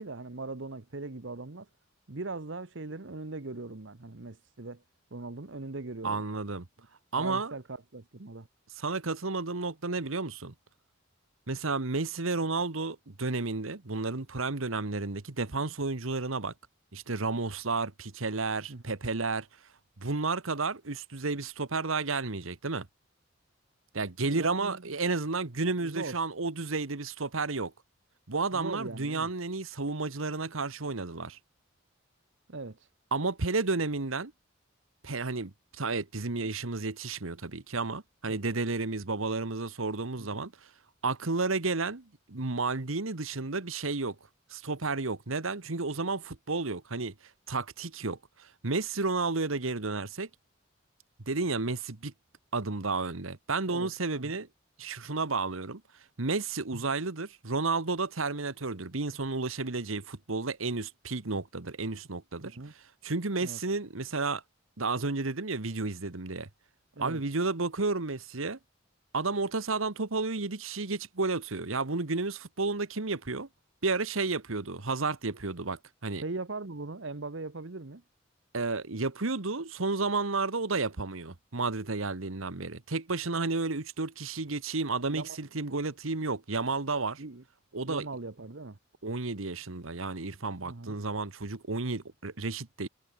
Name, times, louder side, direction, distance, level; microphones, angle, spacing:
voice 1, 0.0-1.7 2.1-4.8 5.1-6.2 7.1-8.5 18.7-18.8 24.3-24.8 25.8-26.2 28.5-29.3 32.5-32.9 40.2-40.5 53.7-54.4 62.4-62.7 63.4-63.6 67.0-67.2 76.2-78.0 85.1-85.4 87.2-87.4 87.9-88.8 90.6-91.0, right 3 dB, 65° right, 1.1 m, -40 dB
voice 2, 6.0-6.6 7.1-7.5 8.7-10.5 11.5-16.5 16.9-19.5 20.0-22.9 23.9-27.7 28.3-31.4 33.1-34.3 35.0-40.5 41.0-44.1 44.5-47.1 47.5-50.3 51.3-52.1 52.5-54.5 54.8-55.8 56.2-64.4 64.8-66.5 67.0-68.6 69.1-73.5 73.8-76.2 78.5-87.2 87.7-88.1 89.0-92.9, right 3 dB, 80° right, 1.4 m, -32 dB
head